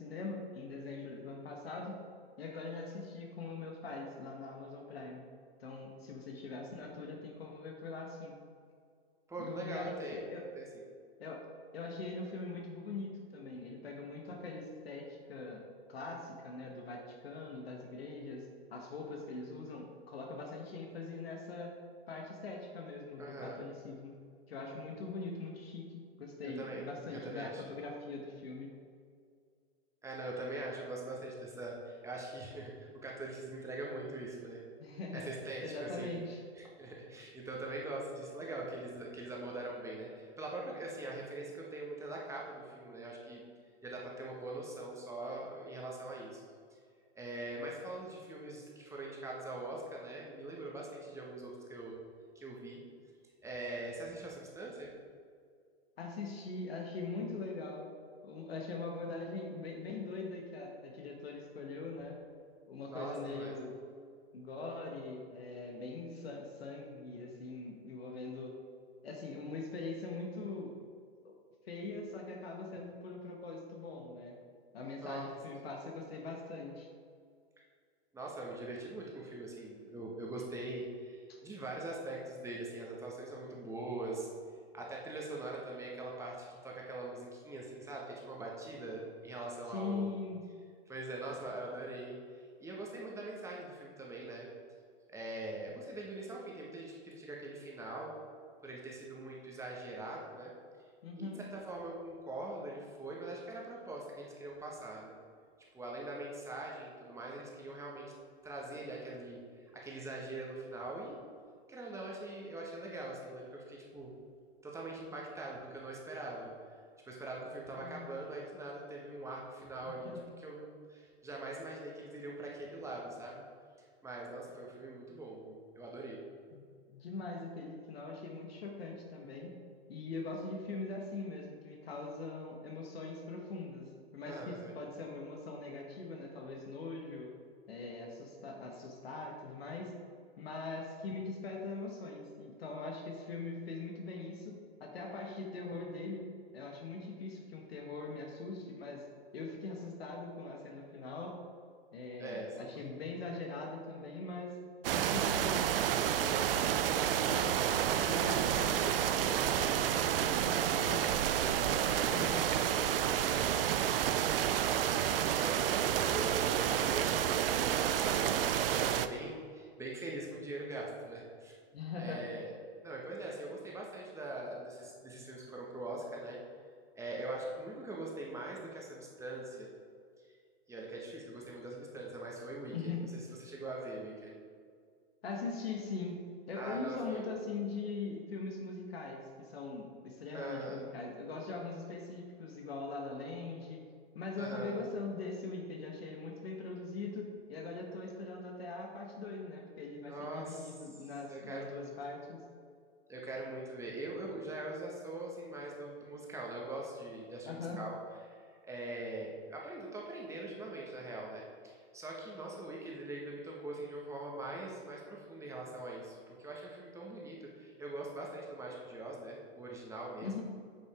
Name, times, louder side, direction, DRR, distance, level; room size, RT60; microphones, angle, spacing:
voice 1, 0.0-1.9 2.4-5.2 5.6-8.3 9.4-10.4 11.2-11.4 11.7-15.6 15.9-21.7 22.1-24.1 24.5-28.7 34.8-35.3 35.6-36.4 56.0-57.8 58.2-62.2 62.6-63.7 64.3-68.5 69.0-70.8 71.2-71.3 71.7-74.4 74.7-76.9 81.3-81.4 89.7-90.4 101.0-101.4 117.8-118.1 119.9-120.2 126.5-129.5 129.9-137.3 137.7-139.9 140.4-144.5 144.8-146.2 146.5-149.0 149.3-151.3 151.9-154.6 154.9-157.6 157.9-161.1 161.4-164.1 171.7-172.2 182.7-183.1 185.2-186.2 186.5-193.8 194.1-202.4 207.4-207.8 220.2-220.4, left 3 dB, 70° left, 1 dB, 1.4 m, -42 dB
voice 2, 9.3-10.2 10.6-10.8 23.2-23.6 26.4-26.8 27.1-27.6 30.0-34.6 35.1-36.2 36.6-43.4 43.8-46.4 47.1-52.0 52.3-52.8 53.4-54.9 62.9-63.5 75.0-75.6 78.1-84.3 84.7-90.1 90.9-94.5 95.1-98.1 98.6-100.5 101.1-105.2 105.7-108.1 108.4-111.2 111.7-114.1 114.6-116.5 117.0-120.1 120.4-123.4 124.0-126.2 134.2-134.7 152.2-152.7 165.3-171.6 172.0-172.5 172.8-176.4 177.0-179.7 180.7-184.3 186.5-187.3 190.3-190.8 194.4-194.8 200.0-200.7 201.3-201.9 203.1-207.9 208.2-220.3, right 2 dB, 10° right, -2 dB, 1.4 m, -43 dB
sound 1, 154.8-169.1, right 10 dB, 60° right, 0.5 m, -30 dB
8.8 x 6.3 x 3.6 m, 2.1 s
figure-of-eight pair, 110°, 32 cm